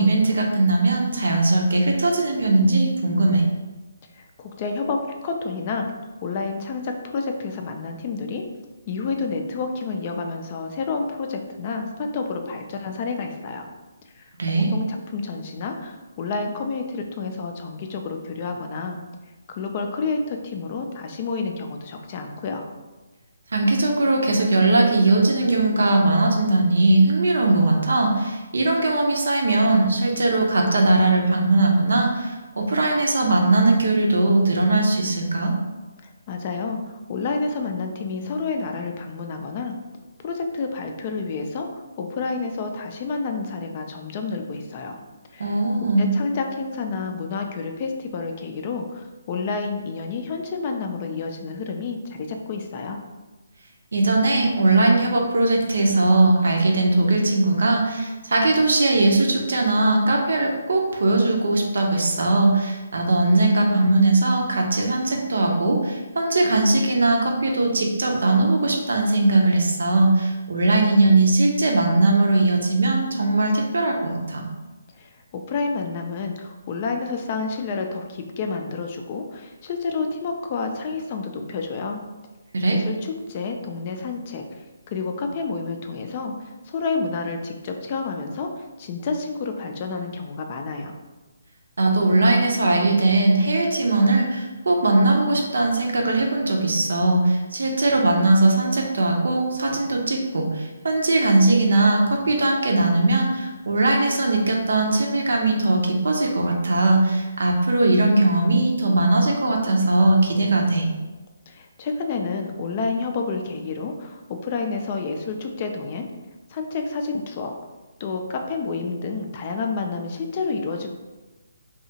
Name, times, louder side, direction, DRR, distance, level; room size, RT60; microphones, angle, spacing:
voice 1, 0.0-3.4 14.4-14.7 23.5-35.5 45.4-46.1 53.9-74.4 82.5-82.8 91.8-110.9, right 2 dB, 65° right, 1 dB, 0.6 m, -19 dB
voice 2, 4.1-5.9 6.2-8.5 8.9-13.7 14.1-14.3 14.5-19.0 19.5-22.7 36.0-39.8 40.2-45.0 45.3-45.5 45.8-53.0 74.9-82.0 82.7-90.9 111.5-116.1 116.5-117.6 118.0-120.9, left 4 dB, 35° left, 4 dB, 0.3 m, -29 dB
2.8 x 2.4 x 2.7 m, 1.2 s
figure-of-eight pair, 145°, 0 cm